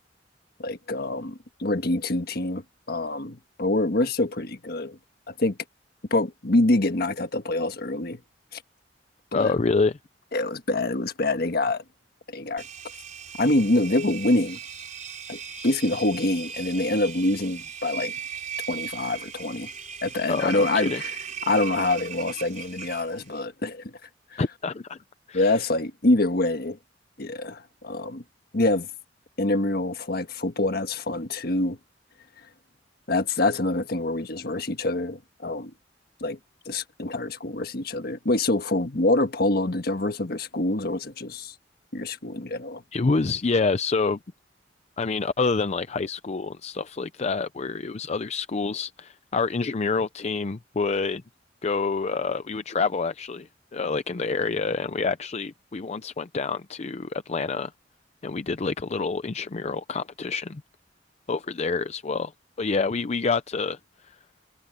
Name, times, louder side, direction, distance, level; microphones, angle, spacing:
voice 1, 0.6-5.0 5.3-5.6 6.1-8.2 8.5-8.6 9.3-9.5 10.3-11.8 12.3-12.6 13.4-14.6 15.3-18.1 18.7-19.7 20.0-21.1 21.4-23.9 24.3-24.4 25.3-26.8 27.2-28.2 28.5-28.9 29.4-31.8 33.1-35.7 36.2-36.4 36.6-41.5 41.9-42.8, left 2 dB, 60° left, 1.5 m, -25 dB
voice 2, 9.3-10.0 20.3-21.0 24.4-25.0 25.3-25.6 42.9-44.2 45.0-51.2 51.6-57.7 58.2-60.6 61.3-62.3 62.6-64.2, left 4 dB, 40° left, 0.5 m, -27 dB
Engine, 12.6-23.4, right 7 dB, 45° right, 4.3 m, -38 dB
head